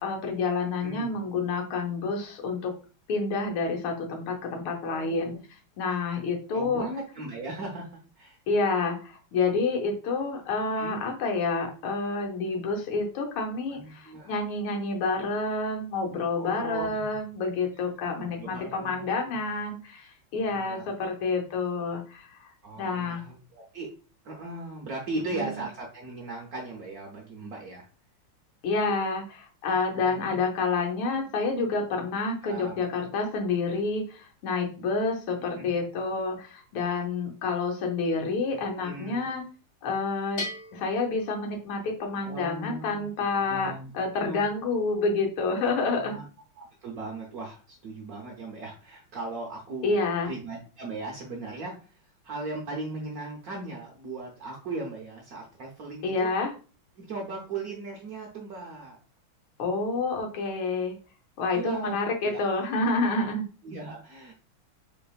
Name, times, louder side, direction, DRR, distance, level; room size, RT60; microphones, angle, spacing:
voice 1, 0.0-2.7 3.1-5.3 5.8-6.8 8.5-22.5 22.8-23.2 25.3-25.6 28.6-39.4 39.8-40.5 40.7-46.2 49.8-50.3 56.0-56.5 59.6-60.9 61.4-63.5, left 3 dB, 80° left, 2 dB, 1.7 m, -28 dB
voice 2, 0.8-1.1 4.8-5.4 5.8-6.0 6.5-8.4 10.8-11.1 13.7-14.4 16.4-17.0 18.2-19.1 20.4-20.9 22.6-23.9 24.2-27.8 29.9-30.4 32.4-32.8 35.6-35.7 38.8-39.2 42.2-43.9 44.2-44.4 45.9-46.3 46.6-50.0 50.3-51.7 52.2-56.3 57.0-59.0 61.5-61.9 62.2-62.4 63.6-64.3, right 3 dB, 65° right, -1 dB, 0.9 m, -38 dB
Bell, 40.4-42.1, left 2 dB, 45° left, 1.0 m, -39 dB
4.0 x 3.4 x 2.3 m, 0.36 s
omnidirectional pair, 2.3 m